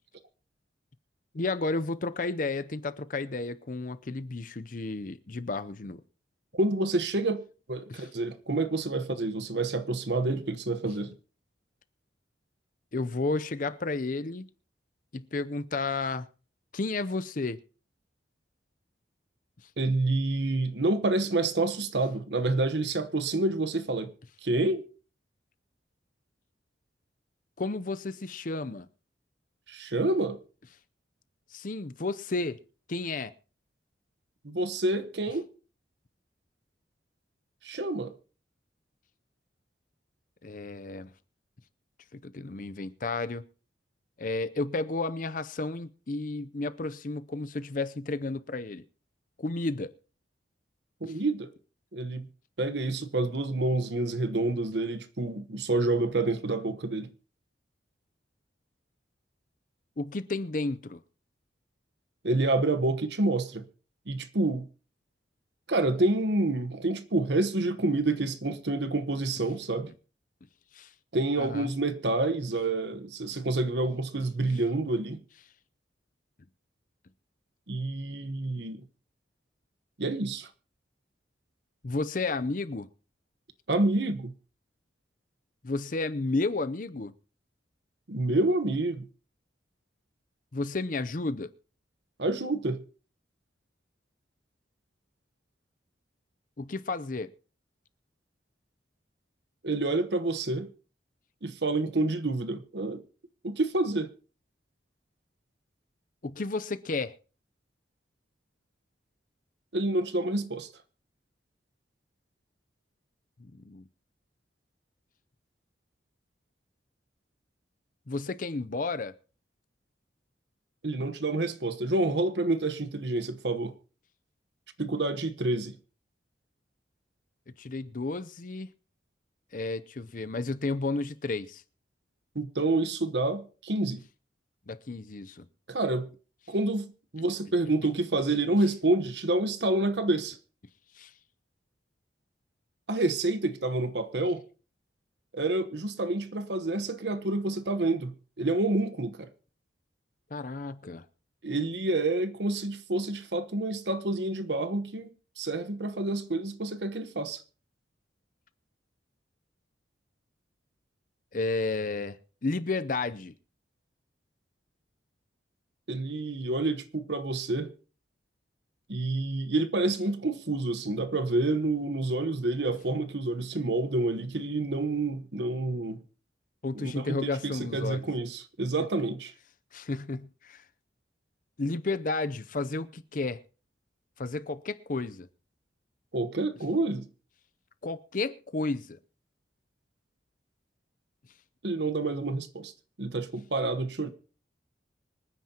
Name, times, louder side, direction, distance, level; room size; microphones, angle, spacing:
voice 1, 1.3-6.0 7.9-8.1 12.9-14.4 15.1-16.3 16.7-17.6 27.6-28.9 31.5-32.6 32.9-33.3 40.4-41.1 42.1-43.4 44.2-48.8 49.4-49.9 51.0-51.1 60.0-61.0 70.7-70.9 71.4-71.7 81.8-82.9 85.6-87.1 90.5-91.5 96.6-97.3 106.2-107.1 113.4-113.8 118.1-119.1 127.6-128.7 129.5-131.6 134.7-135.4 141.0-141.1 150.3-151.1 161.3-162.2 162.4-163.3 176.6-178.1 179.7-180.6 181.6-183.4 184.2-185.3 187.8-189.0, left 3 dB, 45° left, 0.6 m, -32 dB
voice 2, 6.5-7.4 7.7-11.1 19.8-24.1 24.4-24.8 29.7-30.4 34.4-35.5 37.6-38.1 51.0-51.5 51.9-52.3 52.6-57.1 62.2-63.6 64.1-64.6 65.7-69.9 71.1-75.2 77.7-78.8 80.0-80.5 83.7-84.3 88.1-89.1 92.2-92.8 99.6-100.7 101.4-103.0 103.4-104.1 109.7-110.7 120.8-123.7 124.8-125.8 132.3-134.0 135.7-136.1 136.5-140.4 142.9-144.4 145.3-149.3 151.4-155.1 155.4-157.4 165.9-167.7 168.9-176.0 176.7-179.3 186.1-187.0 191.6-192.7 193.0-194.1, right 2 dB, 70° right, 1.1 m, -28 dB
25.0 x 9.4 x 2.9 m
head